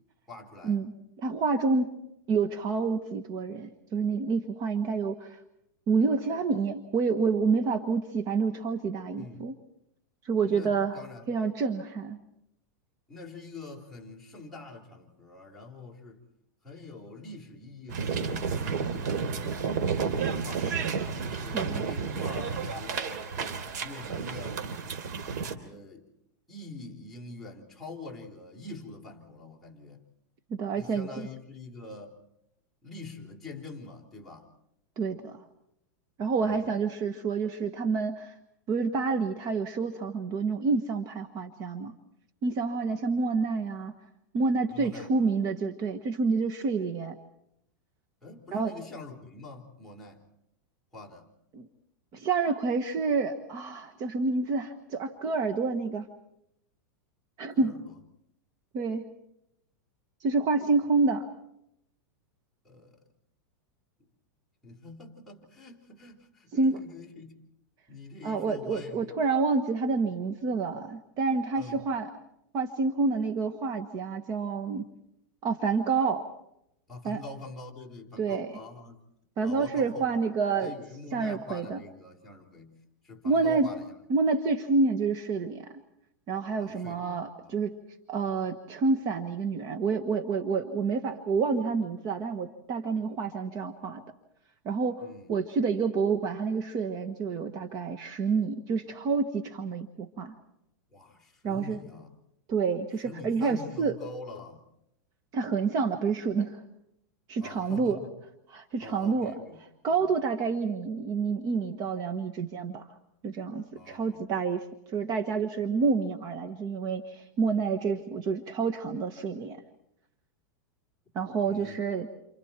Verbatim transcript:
画出来。嗯，他画中有超级多人，就是那那幅画应该有五六七八米，我也我我没法估计，反正就超级大一幅，嗯，是我觉那当得非然，常震撼。那是一个很盛大的场合，然后是很有历史意义和纪念意义的一个是的，一块儿乐器的，呃，意义已经远超过这个艺术的范畴了，我感觉。是的，而这相且其实当于是一个历史的见证嘛，对吧？对的。然后我还想就是说，就是他们不是巴黎，它有收藏很多那种印象派画家嘛？印象派画家像莫奈啊，莫奈最莫奈，出名的就是对，最出名的就是睡莲。哎，不是然后那个向日葵吗？莫奈画的。向日葵是啊，叫什么名字啊？就啊割耳朵的那个，割耳朵。对，就是画星空的星你这啊，我一说，我也我我突然忘记他的名字了，但是他是嗯画画星空的那个画家叫哦梵高，啊，梵高，梵梵高，对对，梵高对，啊梵啊，高是画我搞错了，那个我还以为莫向日奈画的那葵的，个向日葵是梵高莫奈画的向日葵。莫奈最出名的就是睡莲，然后还有啊，什睡莲啊，么就是呃撑伞的一个女人，我也我我我我没法我忘记她名字了，但是我大概那个画像这样画的。然后我嗯，去的一个博物馆，它那个睡莲就有大概十米，就是超级长的一幅画。哇，十然后是，米啊，对，就是十米而且它有半米都高四，了它横向的不是竖的，是啊，长度，是长度，OK，高度大概一米一米一米到两米之间吧，就这样子，超级大一幅，就是大家就是慕名而来，就是因为莫奈这幅就是超长的睡莲，然后就嗯。是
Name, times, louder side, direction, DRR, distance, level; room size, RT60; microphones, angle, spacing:
voice 1, 0.3-0.8 9.2-9.5 10.4-11.4 13.1-16.2 16.6-19.7 20.4-20.9 21.2-24.6 25.6-26.1 26.5-30.0 30.7-32.2 32.8-34.5 36.4-36.7 44.7-45.3 48.2-50.2 50.9-51.3 57.5-58.0 62.6-63.0 64.6-67.4 67.9-69.2 71.6-71.9 76.9-79.0 79.4-80.2 80.6-82.8 83.0-84.0 86.6-87.6 95.0-95.3 100.9-102.1 103.0-104.7 107.4-108.1 108.8-109.6 109.9-110.0 113.7-114.3 121.4-121.8, left 3 dB, ahead, -3 dB, 4.2 m, -45 dB
voice 2, 1.2-2.0 2.3-5.4 5.9-9.5 10.2-11.0 11.3-12.2 21.5-21.9 30.5-31.3 35.0-35.4 36.2-38.3 38.7-41.9 42.4-43.9 44.3-47.2 48.5-48.7 51.5-51.7 52.1-56.1 57.4-57.8 58.7-59.0 60.2-61.3 66.5-66.8 68.2-72.1 72.5-74.9 75.4-76.2 77.0-77.2 78.2-78.5 79.4-80.7 81.1-81.8 83.2-83.7 84.1-85.7 86.3-87.8 88.1-94.0 94.6-100.3 101.4-101.8 102.5-104.0 105.3-106.6 107.3-108.0 108.5-109.3 109.8-112.9 113.2-114.6 114.9-119.6 121.1-122.1, right 4 dB, 35° right, 7 dB, 1.5 m, -28 dB
sound 1, 17.9-25.5, right 5 dB, 70° right, 3.2 m, -31 dB
29.5 x 28.5 x 4.5 m, 0.79 s
supercardioid pair, 145°, 10 cm